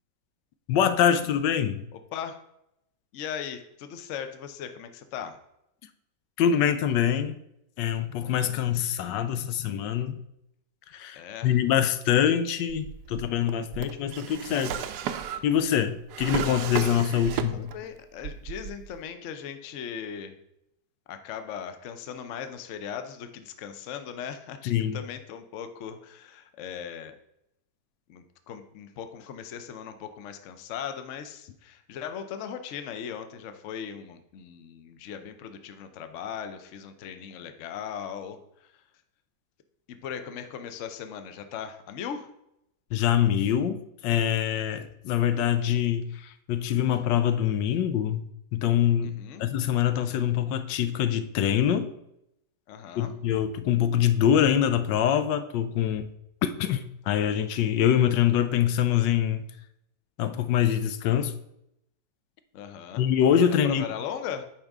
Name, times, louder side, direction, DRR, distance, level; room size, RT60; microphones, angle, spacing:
voice 1, 0.7-1.8 6.4-7.4 7.8-10.1 10.9-14.8 15.4-17.7 24.7-25.0 42.9-48.2 48.5-51.9 53.0-56.1 56.4-59.5 60.2-61.3 63.0-63.8, left 9 dB, 85° left, 10 dB, 1.3 m, -24 dB
voice 2, 1.9-2.4 3.1-5.4 11.1-11.6 17.1-20.4 21.1-27.2 28.1-38.8 39.9-42.3 49.0-49.5 52.7-53.2 62.5-63.0 63.5-64.4, left 8 dB, 60° left, 8 dB, 0.8 m, -38 dB
Drawer open or close, 12.7-17.9 18.2-19.0, right 8 dB, 70° right, 1.1 m, -34 dB
8.8 x 5.1 x 3.6 m, 0.81 s
omnidirectional pair, 1.9 m